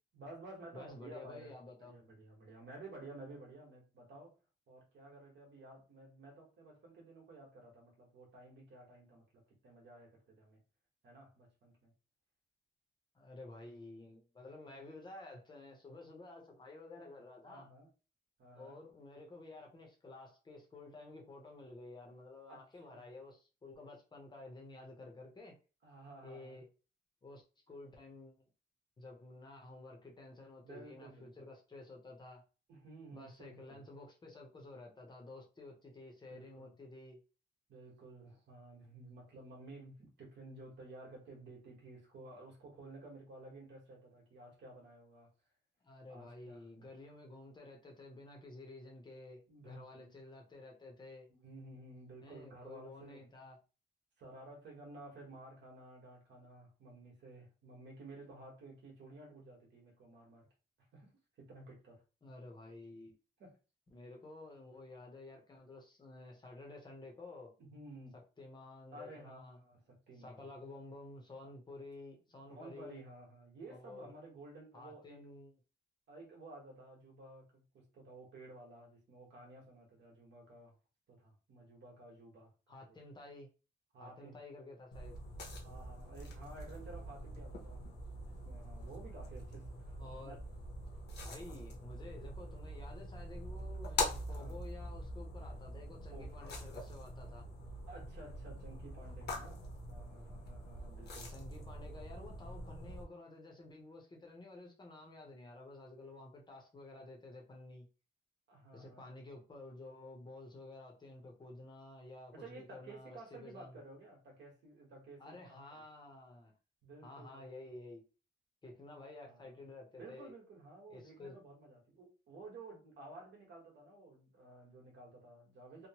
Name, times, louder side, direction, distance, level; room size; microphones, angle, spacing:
voice 1, 0.1-4.4 4.7-10.6 11.0-11.9 17.5-17.9 18.4-18.8 22.5-23.2 25.8-26.6 30.6-31.3 32.7-33.8 36.2-36.7 37.7-45.3 46.1-46.9 49.5-50.1 51.3-53.3 54.2-60.5 60.9-62.0 63.4-63.6 67.6-68.2 68.9-70.5 72.5-75.2 76.1-80.8 81.1-82.5 82.9-83.0 83.9-84.4 85.6-87.8 88.2-90.0 90.2-90.4 94.3-94.6 96.1-96.4 97.9-99.6 99.9-101.3 108.5-109.0 112.3-115.8 116.8-117.7 119.2-119.6 120.0-125.9, right 2 dB, 75° right, 1.2 m, -54 dB
voice 2, 0.7-1.9 13.1-17.7 18.5-25.6 26.2-26.6 27.2-28.3 29.0-32.4 33.1-37.2 45.8-51.3 52.2-53.6 62.2-63.1 63.9-67.5 68.4-69.6 70.2-73.0 73.7-74.1 74.7-75.5 82.7-83.5 84.0-85.2 90.0-90.4 91.2-97.5 101.3-107.9 108.7-113.7 115.2-116.5 117.0-118.0 118.6-120.3 120.9-121.4, left 2 dB, 25° left, 0.6 m, -52 dB
sound 1, 84.9-103.0, left 1 dB, 65° left, 0.7 m, -44 dB
2.9 x 2.0 x 2.8 m
wide cardioid pair, 175°, 19 cm